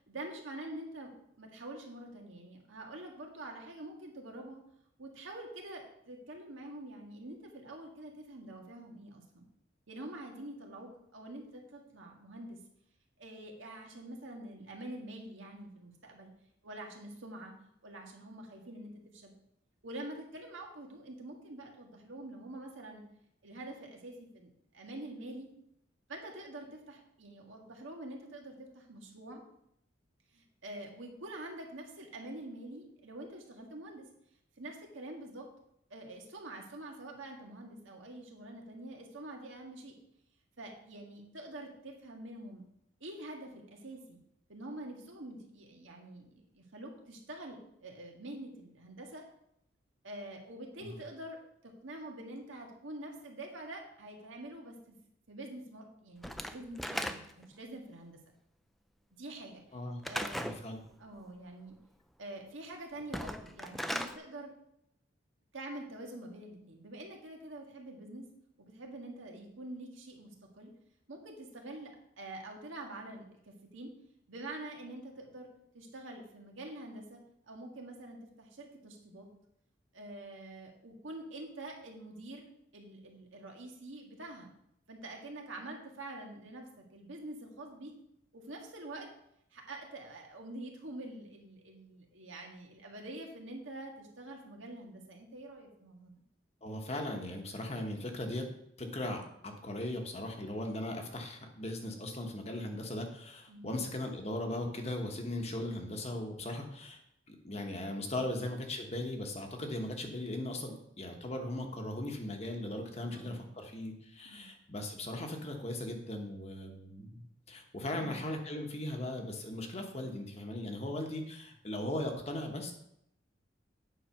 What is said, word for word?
ده مش معناه ان انت ما تحاولش مره تانية. يعني هقول لك برضو على حاجه ممكن تجربها وتحاول كده تتكلم معاهم، يعني ان انت في الاول كده تفهم دوافعهم ايه اصلا. يعني هم عايزين يطلعوك او ان انت تطلع مهندس آه عشان مثلا الامان المالي يعني في المستقبل، ولا عشان السمعه، ولا عشان هم خايفين ان انت تفشل. ولما تتكلم معاهم بهدوء انت ممكن بقى توضح لهم لو هم مثلا الهدف الاساسي في الامان المالي، فانت تقدر تفتح، يعني وضح لهم ان انت تقدر تفتح مشروع آه ويكون عندك نفس الامان المالي لو انت اشتغلت مهندس. في نفس الكلام بالظبط آه السمعه السمعه سواء بقى انت مهندس او اي شغلانه تانية، السمعه دي اهم شيء. فيعني تقدر تفهم منهم ايه الهدف الاساسي في ان هم نفسهم يعني يخلوك تشتغل آه مهنه الهندسه، آه وبالتالي تقدر تقنعهم بان انت هتكون نفس الدافع ده هيتعملوا بس في بيزنس، يعني مش لازم في الهندسه. دي حاجه اه اه يعني آه في حاجه تانية يعني تقدر تعمل توازن ما بين الاثنين. بما انك كده كده بتحب البيزنس وبتحب ان انت يكون ليك شيء مستقل، ممكن تستغل آه او تلعب على الكفتين. بمعنى ان انت تقدر تشتغل في مجال الهندسه، او ممكن مثلا تفتح شركه تشطيبات آه وكون انت المدير الرئيسي بتاعها، فانت اكنك عملت فعلا لنفسك البيزنس الخاص بيك، وفي نفس الوقت حققت امنيتهم ال ال ال يعني الابديه في ان انت تشتغل في مجال الهندسه. انت ايه رايك في الموضوع ده؟ هو فعلا يعني بصراحه يعني الفكره دي فكره عبقريه بصراحه، اللي هو ان انا افتح بيزنس اصلا في مجال الهندسه ده وامسك انا الاداره بقى وكده واسيبني من شغل الهندسه. وبصراحه يعني انا مستغرب ازاي ما جاتش في بالي، بس اعتقد هي ما جاتش في بالي لان اصلا يعتبر هم كرهوني في المجال لدرجه انا مش قادر افكر فيه. بس بصراحه فكره كويسه جدا و... وفعلا انا هحاول اتكلم فيها بقى، بس المشكله في والدي، انت فاهماني؟ يعني هو والدي لو هو يقتنع بس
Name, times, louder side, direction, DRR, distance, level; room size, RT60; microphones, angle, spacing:
voice 1, 0.1-1.1 1.4-4.6 5.0-9.4 9.9-12.6 13.2-16.3 16.6-17.5 17.8-19.3 19.8-23.0 23.4-25.5 26.1-29.4 30.3-34.1 34.6-35.5 35.9-39.9 40.6-42.6 43.0-44.2 44.5-49.2 50.0-51.4 51.6-55.0 55.3-58.2 59.1-59.6 60.0-60.6 61.0-61.8 62.2-64.5 65.5-68.3 68.6-70.7 71.1-73.9 74.3-75.5 75.7-77.2 77.5-79.3 79.9-84.5 84.9-87.9 88.3-89.1 89.5-96.2 103.5-103.8 113.0-113.4 114.2-114.5 117.9-118.2, right 1 dB, 90° right, 1 dB, 1.8 m, -46 dB
Slam / Wood, 56.2-57.5 60.0-60.6 63.0-64.2, equal, ahead, 0.4 m, -37 dB
voice 2, 60.3-60.8 96.6-98.5 98.8-107.0 107.3-122.7, left 1 dB, 35° left, 4 dB, 1.1 m, -38 dB
8.9 x 4.8 x 5.7 m, 0.77 s
head